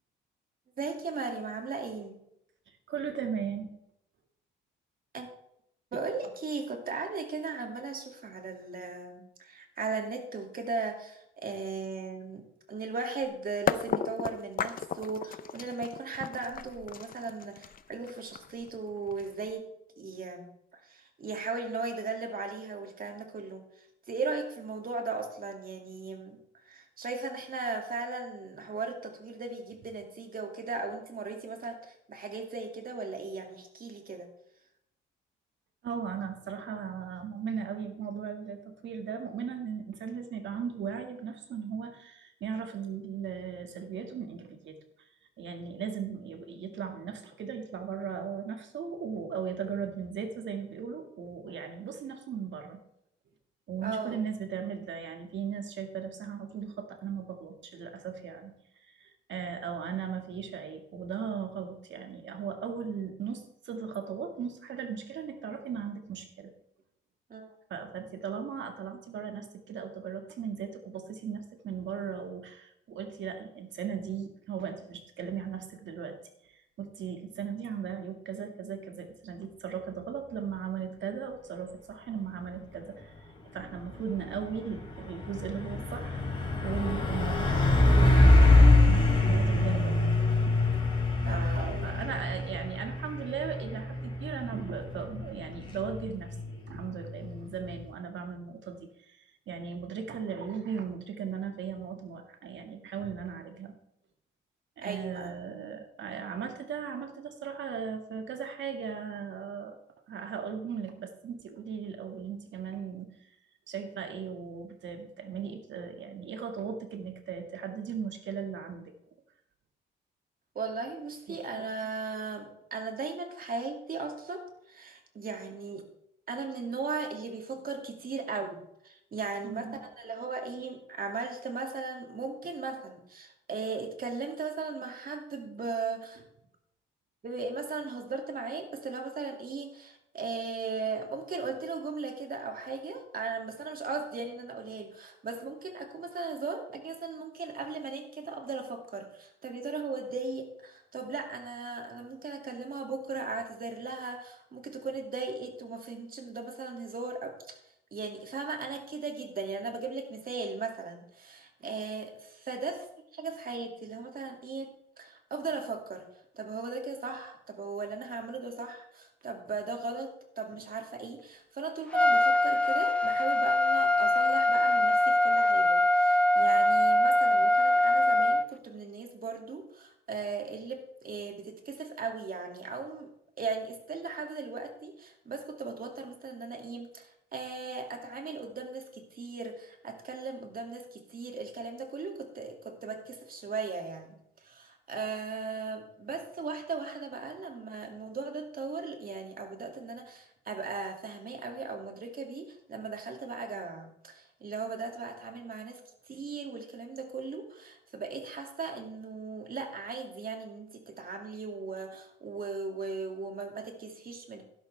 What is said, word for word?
ازيك يا مريم عاملة ايه؟ كله تمام. بقولك ايه، كنت قاعدة كده عمالة اشوف على ال على النت وكده. آم، ان الواحد لازم يطور من نفسه، وان لما يكون حد عنده مثلا عيوب في شخصيته ازاي ي- يحاول ان هو يتغلب عليها والكلام ده كله. انت ايه رأيك في الموضوع ده اصلا؟ يعني شايفة ان احنا فعلا حوار التطوير ده بيجيب بنتيجة وكده، او انت مريتي مثلا بحاجات زي كده ولا ايه؟ يعني احكيلي كده. اه انا الصراحه مؤمنه قوي بموضوع التطوير ده، مؤمنه ان الانسان لازم يبقى عنده وعي بنفسه، ان هو يعرف ال- سلبياته من ايجابياته. يعني لازم يبقى يطلع من نفسه كده، يطلع بره نفسه و- او يتجرد من ذاته زي ما بيقولوا، ويعني يبص لنفسه من بره. ومش كل اه. الناس بتعمل ده، يعني في ناس شايفه نفسها على طول خطأ، انا ما بغلطش للاسف يعني. آه، او انا ما فيش عيب، وده غلط. يعني هو اول نص الخطوات، نص حل المشكله انك تعرفي ان عندك مشكله. مم. ف- فانت طالما طلعتي بره نفسك كده، او تجردتي من ذاتك وبصيتي لنفسك من بره و... وقلتي لا، الانسانه دي، هو بقى انت مش بتتكلمي عن نفسك دلوقتي، قلتي الانسانه دي عندها عيوب كذا كذا كذا، الانسانه دي اتصرفت غلط لما عملت كذا، وتصرفت صح لما عملت كذا. فاحنا المفروض نقوي الجزء اللي هو الصح، والحاجات الجايه. ف... صح. فانا يعني انا الحمد لله الى حد كبير، انا ب... ب... يعني بوجه نفسي الحمد لله من زمان وانا بعمل النقطه دي. يعني مدركه لعيوبي، ومدركه ان انا فيها نقطه مو- يعني بحاول ان انا اعالجها. ايوه. آه... عملت ده عملت ده الصراحه في كذا حاجه. آه، هقولهم لك، بس انتي قولي لي الاول، انتي كمان شايفه ايه وبتعملي ايه؟ بت... يعني ايه خطواتك انك ت- تحددي المشكله اللي عندك؟ والله بصي، انا انا دايما في حياتي اصلا، يعني انا من النوع اللي بيفكر كتير قوي. يعني مثلا مم. اللي هو ايه، عملت مثلا ممكن مثلا إيه، اتكلمت مثلا مع حد بما مثلا هزرت معاه، بس اللي هو مثلا ايه، آه ممكن قلت له جمله كده او حاجه، انا بس انا مش قصدي يعني ان انا اقولها له، بس ممكن اكون مثلا هزار، اجي مثلا ممكن قبل ما انام كده افضل افكر، طب يا ترى هو اتضايق؟ طب لا، انا انا ممكن اكلمها بكره اعتذر لها، ممكن تكون اتضايقت وما فهمتش ان ده مثلا هزار أو يعني فاهمه. انا كده جدا، يعني انا بجيب لك مثال مثلا. آه فده في حاجه في حياتي اللي هو مثلا ايه، افضل افكر، طب هو ده كده صح؟ طب هو اللي انا هعمله ده صح؟ طب ده غلط؟ طب مش عارفه ايه. فانا طول ما انا بفكر كده بحاول بقى ان انا اصلح بقى من نفسي في كل حاجه. يعني مثلا مثلا انا زمان كنت من الناس برضو آه اللي بت- آه، بتتكسف قوي، يعني او يعني استيل لحد دلوقتي، بس كنت بتوتر مثلا ان انا ايه، آه، اتعامل قدام ناس كتير، اتكلم قدام ناس كتير، الكلام ده كله كنت كنت بتكسف شويه يعني. آه بس واحدة واحدة بقى لما الموضوع ده اتطور يعني، او بدأت ان انا ابقى فاهماه قوي او مدركة بيه لما دخلت بقى جامعة، اللي هو بدأت بقى اتعامل مع ناس كتير والكلام ده كله. فبقيت حاسة انه لا، عادي يعني ان انتي تتعاملي و... و... و... وما ما تتكسفيش من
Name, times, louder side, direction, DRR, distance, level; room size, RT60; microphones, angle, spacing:
voice 1, 0.8-2.2 5.1-5.3 5.9-19.7 20.0-34.3 53.8-54.2 67.3-67.5 91.2-91.9 104.8-105.3 120.5-125.9 126.3-136.2 137.2-157.6 157.9-162.9 163.1-166.1 166.3-183.1 183.4-214.4, right 4 dB, 45° right, 4 dB, 2.4 m, -37 dB
voice 2, 2.9-3.7 35.8-44.7 45.4-52.8 53.7-58.5 58.8-66.5 67.7-76.2 76.5-83.1 83.5-90.6 91.2-96.3 96.6-98.8 99.1-103.7 104.8-109.8 110.1-113.1 113.7-118.9 121.3-121.4 129.4-129.8, right 7 dB, 70° right, 6 dB, 1.9 m, -37 dB
sound 1, 13.2-13.3 13.7-19.5, left 8 dB, 45° left, 0.7 m, -34 dB
Truck, 83.6-97.9, left 2 dB, 25° left, 3.8 m, -25 dB
Trumpet, 171.9-178.5, left 1 dB, 5° left, 0.5 m, -23 dB
11.5 x 11.5 x 3.4 m, 0.75 s
cardioid pair, 90°, 20 cm